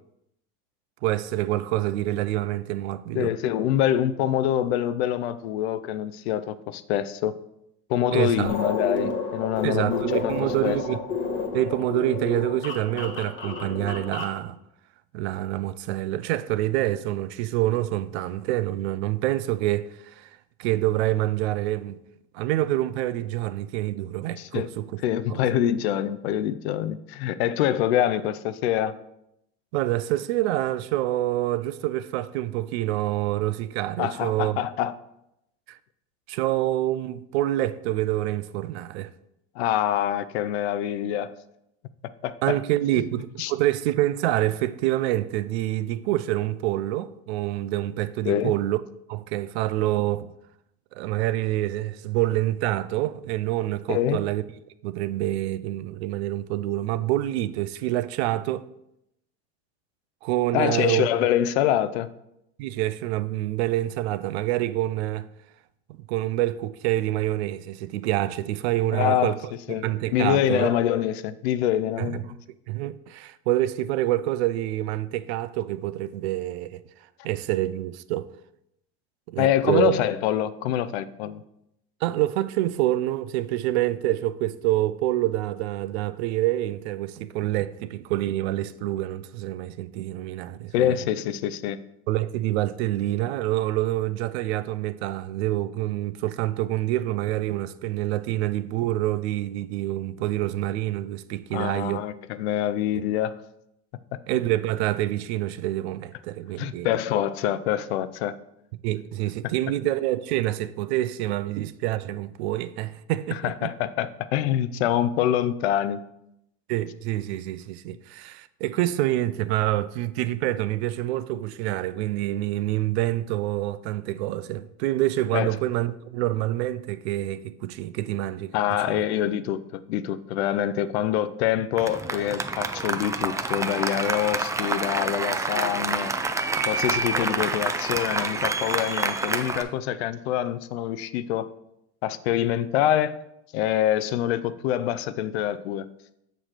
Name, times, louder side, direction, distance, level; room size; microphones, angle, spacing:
voice 1, 1.0-3.3 8.1-8.5 9.6-11.0 11.5-14.6 15.1-20.3 20.6-22.0 22.3-25.0 25.3-25.4 29.7-34.6 35.7-35.8 36.3-39.1 42.4-48.8 49.1-50.3 50.9-54.4 54.8-58.6 60.2-61.1 62.6-65.3 66.1-70.7 72.0-72.2 72.7-76.8 77.2-78.3 79.3-79.9 82.0-91.0 92.1-102.0 104.3-106.9 108.8-113.7 116.7-129.0, right 15 dB, 85° right, 0.5 m, -27 dB
voice 2, 3.1-7.3 7.9-10.4 10.6-10.8 24.4-24.7 25.0-28.9 34.0-34.9 39.6-41.3 42.2-42.6 43.4-43.5 48.3-48.5 53.9-54.2 60.5-62.1 68.9-69.3 69.7-69.8 70.1-72.3 79.4-81.4 90.7-91.8 101.5-103.4 106.6-108.4 113.3-116.0 125.3-125.5 128.5-136.1 136.6-141.5 142.0-143.2 143.5-145.8, left 11 dB, 90° left, 0.5 m, -25 dB
sound 1, 8.5-14.4, left 4 dB, 35° left, 1.4 m, -31 dB
Applause, 131.8-139.6, right 3 dB, 10° right, 0.4 m, -27 dB
6.7 x 3.1 x 5.7 m
supercardioid pair, 90°, 31 cm